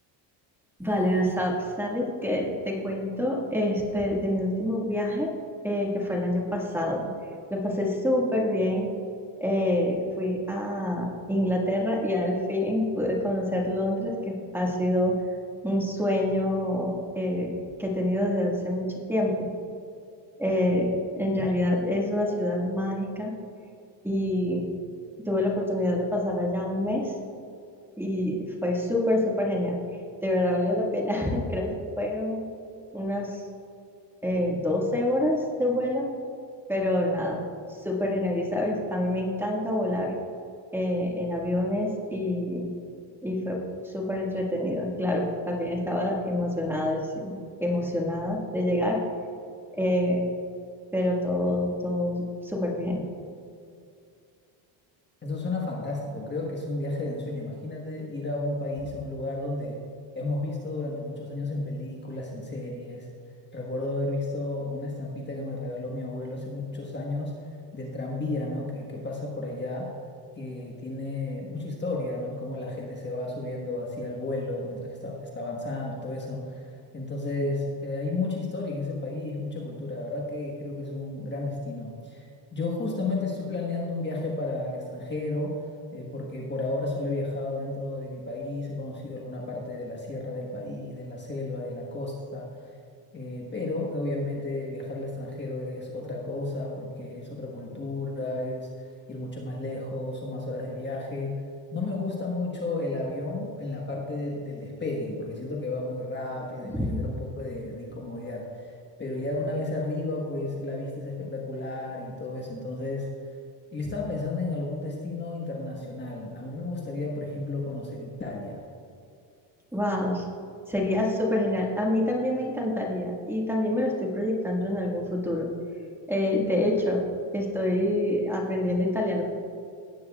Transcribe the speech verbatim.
Vale, o sea, sabes que te cuento este, de mi último viaje, eh, que fue el año pasado. Lo pasé súper bien. Eh, fui a Inglaterra y al fin pude conocer Londres, que ha sido un sueño eh, que he tenido desde hace mucho tiempo. Eh, en realidad es una ciudad mágica y tuve la oportunidad de pasar allá un mes y fue súper, súper genial. De verdad valió la pena. Creo que fueron unas eh, doce horas de vuelo, pero nada, súper genial. Y sabes, a mí me encanta volar eh, en aviones y, y fue súper entretenido. Claro, también estaba emocionada, sí, emocionada de llegar, eh, pero todo, todo súper bien. Eso suena fantástico, creo que es un viaje de ensueño. Imagínate ir a un país, a un lugar donde hemos visto durante muchos años en películas, en series. Recuerdo haber visto una estampita que me regaló mi abuelo hace muchos años del tranvía, ¿no? Que, que pasa por allá, que tiene mucha historia, ¿no? Cómo la gente se va subiendo hacia el vuelo mientras que está, está avanzando, todo eso. Entonces, eh, hay mucha historia en ese país, mucha cultura. La verdad que creo que es un gran destino. Yo justamente estoy planeando un viaje para el extranjero, eh, porque por ahora solo he viajado dentro de mi país, he conocido alguna parte de la sierra del país, de la selva, de la costa, eh, pero obviamente viajar al extranjero es otra cosa, porque es otra cultura, es ir mucho más lejos, son más horas de viaje. No me gusta mucho el avión en la parte del, del despegue, porque siento que va muy rápido y me genera un poco de, de incomodidad, pero ya una vez arriba, pues la vista es espectacular y todo eso. Entonces, yo estaba pensando en algún destino internacional. A mí me gustaría, por ejemplo, conocer Italia. Wow, sería súper genial. A mí también me encantaría y también me lo estoy proyectando en algún futuro. Eh, de hecho, estoy aprendiendo italiano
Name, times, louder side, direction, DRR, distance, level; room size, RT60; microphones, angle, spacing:
voice 1, 0.8-5.3 5.6-7.1 7.5-8.9 9.4-15.1 15.6-19.5 20.4-23.3 24.0-24.6 25.2-27.1 28.0-29.8 30.2-32.4 32.9-33.4 34.2-36.1 36.7-37.4 37.7-40.1 40.7-42.7 43.2-47.3 47.6-49.0 49.8-50.3 50.9-53.0 106.6-107.0 119.7-120.2 120.7-125.5 126.1-127.0 127.3-129.2, left 1 dB, 5° right, -2 dB, 1.8 m, -27 dB
voice 2, 55.2-59.8 60.1-63.1 63.5-67.4 67.7-69.9 70.3-85.6 85.9-92.5 93.1-101.3 101.7-113.1 113.7-118.6, left 2 dB, 25° left, -2 dB, 1.4 m, -32 dB
17.0 x 9.2 x 2.4 m, 2.4 s
cardioid pair, 125°, 46 cm